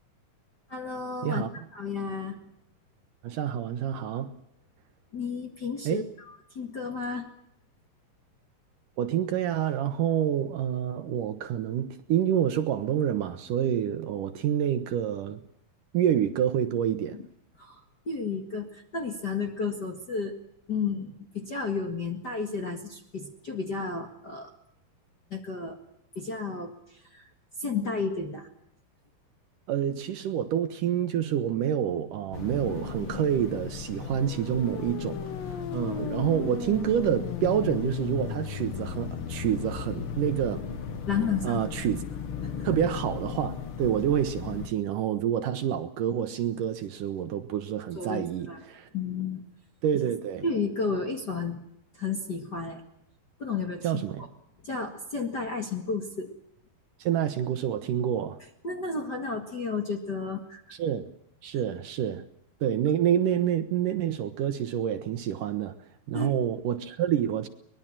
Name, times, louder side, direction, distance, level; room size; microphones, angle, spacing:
voice 1, 0.7-1.4 1.7-2.4 5.1-7.3 17.6-20.3 20.7-24.5 25.3-25.8 26.1-26.7 27.1-27.2 27.6-28.5 41.1-41.6 47.9-48.6 48.9-49.4 50.4-51.6 52.0-52.8 53.4-53.9 54.6-56.3 58.6-60.6 66.1-66.3, left 4 dB, 40° left, 1.7 m, -32 dB
voice 2, 3.2-4.3 5.8-6.1 9.0-15.4 15.9-17.2 29.7-40.6 41.4-42.0 42.6-48.9 49.8-50.4 53.8-54.3 57.0-58.4 60.7-61.1 61.4-62.2 62.6-65.8 66.1-67.5, right 10 dB, 70° right, 2.3 m, -28 dB
leaves in tree rustling, 32.3-44.7, left 7 dB, 55° left, 1.6 m, -37 dB
sound 1, 34.0-41.1, left 10 dB, 90° left, 1.4 m, -37 dB
23.5 x 21.0 x 7.4 m
omnidirectional pair, 4.4 m